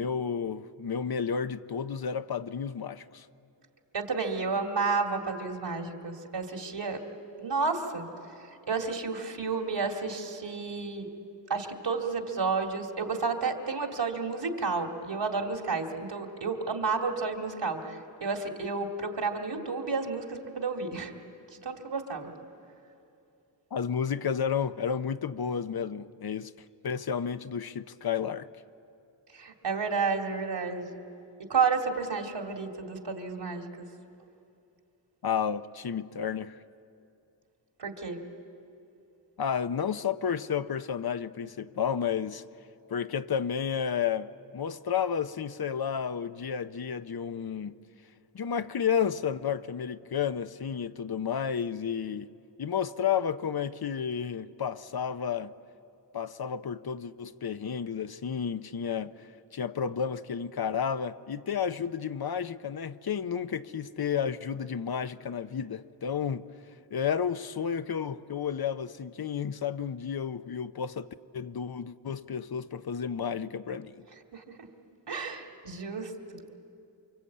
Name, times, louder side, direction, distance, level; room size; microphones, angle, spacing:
voice 1, 0.0-3.3 23.7-26.5 26.8-28.5 35.2-36.6 39.4-42.4 42.9-47.7 48.3-52.3 52.6-55.5 56.1-66.5 66.9-74.0, left 7 dB, 55° left, 0.8 m, -31 dB
voice 2, 3.9-7.0 7.4-8.1 8.4-11.1 11.5-21.1 21.6-22.3 29.3-31.0 31.5-33.9 37.8-38.2 74.3-74.4 75.1-76.4, right 4 dB, 70° right, 2.4 m, -31 dB
28.0 x 24.5 x 8.6 m
wide cardioid pair, 80°, 44 cm